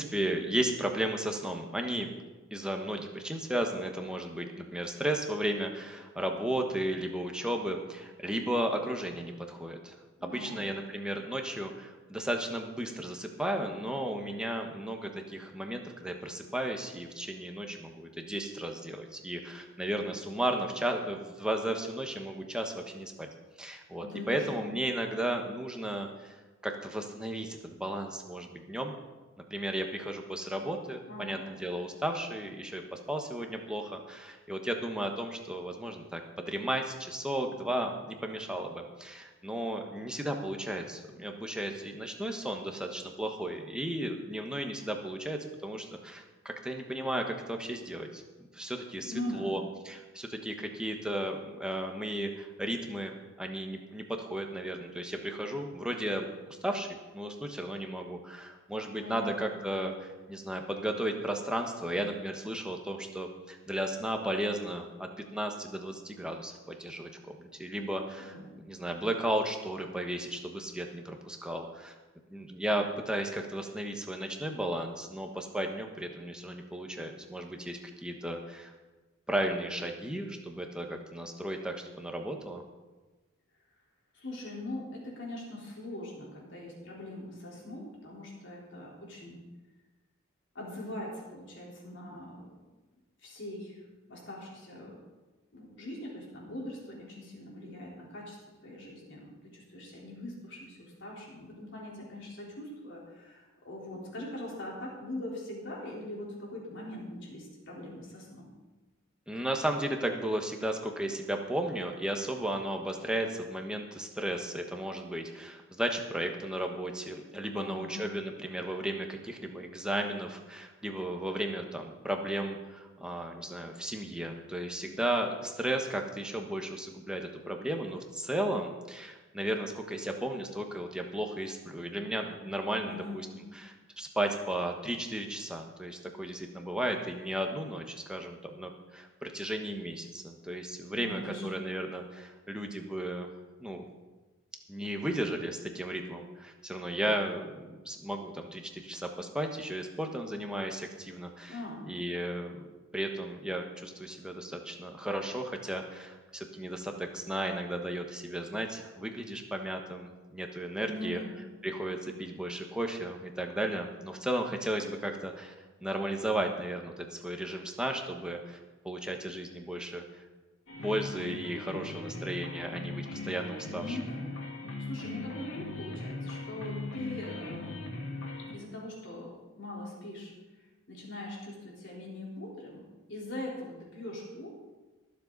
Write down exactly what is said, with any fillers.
принципе, есть проблемы со сном. Они из-за многих причин связаны. Это может быть, например, стресс во время работы, либо учебы, либо окружение не подходит. Обычно я, А. например, ночью достаточно быстро засыпаю, но у меня много таких моментов, когда я просыпаюсь и в течение ночи могу это десять раз сделать. И, наверное, суммарно в ча э, в за всю ночь я могу час вообще не спать. Вот. И поэтому Мгм. мне иногда нужно как-то восстановить этот баланс, может быть, днем. Например, я прихожу после работы, понятное Мгм. дело, уставший, еще и поспал сегодня плохо. И вот я думаю о том, что, возможно, так подремать часок-два не помешало бы. Но не всегда получается. У меня получается и ночной сон достаточно плохой, и дневной не всегда получается, потому что как-то я не понимаю, как это вообще сделать. Все-таки светло, Мгм. все-таки какие-то м, э, мои ритмы, они не, не подходят, наверное. То есть я прихожу, вроде я уставший, но уснуть все равно не могу. Может быть, надо М. как-то, не знаю, подготовить пространство. Я, например, слышал о том, что для сна полезно от пятнадцати до двадцати градусов поддерживать в комнате, либо Мгм. не знаю, blackout шторы повесить, чтобы свет не пропускал. М, Я пытаюсь как-то восстановить свой ночной баланс, но поспать днем при этом у меня все равно не получается. Может быть, есть какие-то правильные шаги, чтобы это как-то настроить так, чтобы оно работало? Слушай, ну это, конечно, сложно, когда есть проблемы со сном, потому что это очень отзывается, получается, на всей оставшейся, ну, жизни, то есть на бодрствование очень сильно влияет, на качество твоей жизни. Ты чувствуешь себя невыспавшимся, уставшим. В этом плане я тебе, конечно, сочувствую. Вот. Скажи, пожалуйста, а так было всегда или вот в какой-то момент начались эти проблемы со сном? На самом деле так было всегда, сколько я себя помню, и особо оно обостряется в моменты стресса. Это может быть сдача проекта на работе, либо на Мгм. учебе, например, во время каких-либо экзаменов, либо во время там проблем, а, не знаю, в семье. То есть всегда стресс как-то еще больше усугубляет эту проблему, но в целом наверное, сколько я себя помню, столько вот я плохо и сплю. И для меня нормально, допустим, Мгм. спать по три-четыре часа. То есть такое действительно бывает. И не одну ночь, а, скажем, там на протяжении месяца. То есть время, Надо которое, же. наверное, люди бы, ну, не выдержали с таким ритмом, все равно я, м, с могу там три-четыре часа поспать, еще и спортом занимаюсь активно, А. и, э, при этом я чувствую себя достаточно хорошо, хотя все-таки недостаток сна иногда дает о себе знать. Выглядишь помятым, нету Ну энергии, да. приходится пить больше кофе и так далее. Но в целом хотелось бы как-то нормализовать, наверное, вот этот свой режим сна, чтобы получать от жизни больше пользы и хорошего настроения, а не быть постоянно Ну уставшим. да. Слушай, ну такой круг получается, что ты, эм, из-за того, что мало спишь, начинаешь чувствовать себя менее бодрым. Из-за этого ты пьешь кофе,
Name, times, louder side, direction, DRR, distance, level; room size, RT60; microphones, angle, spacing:
voice 1, 0.0-2.1 2.5-23.3 23.6-26.3 26.6-28.9 29.5-56.9 57.1-68.4 68.7-72.0 72.3-78.7 79.3-82.6 109.3-133.3 133.5-143.3 143.6-143.8 144.7-151.6 151.9-152.7 152.9-161.2 161.6-165.5 165.8-168.6 168.8-170.2 170.8-174.0, right 1 dB, 5° right, 3 dB, 1.2 m, -34 dB
voice 2, 10.2-10.7 24.0-24.7 31.1-31.5 49.0-49.5 59.0-59.5 68.2-68.7 84.1-89.4 90.5-92.5 93.2-95.0 95.5-98.4 98.6-108.5 117.5-118.0 132.8-133.4 140.9-141.5 151.5-151.9 160.8-161.3 173.5-174.2 174.8-177.9 178.3-180.3 180.9-182.8 183.1-184.5, left 1 dB, 60° left, -3 dB, 4.0 m, -41 dB
sound 1, 170.7-178.6, left 2 dB, 85° left, 1.8 m, -39 dB
22.5 x 7.6 x 4.1 m, 1.2 s
head